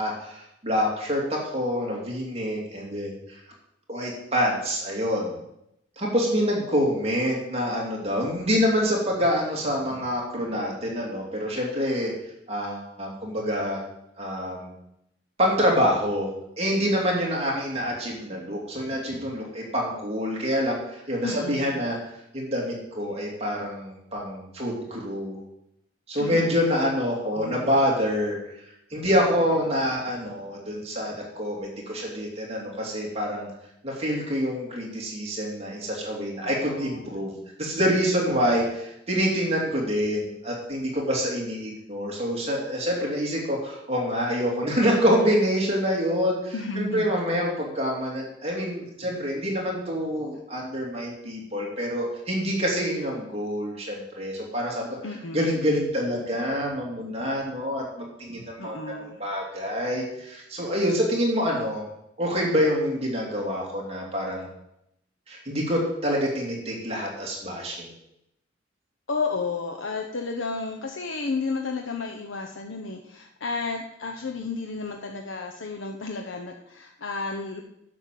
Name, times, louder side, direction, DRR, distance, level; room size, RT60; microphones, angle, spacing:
voice 1, 0.0-3.4 3.9-5.3 6.0-12.1 12.5-13.8 14.2-14.8 15.4-22.0 22.3-25.4 26.1-28.4 28.9-33.5 33.8-54.9 55.3-61.8 62.2-64.5 65.3-67.9, equal, 35° right, -2 dB, 2.9 m, -26 dB
voice 2, 21.2-21.7 26.2-26.9 27.3-27.7 36.4-37.1 46.5-47.1 55.0-55.8 58.6-59.2 69.1-77.6, left 3 dB, 85° left, 3 dB, 1.0 m, -32 dB
10.5 x 6.7 x 7.7 m, 0.82 s
head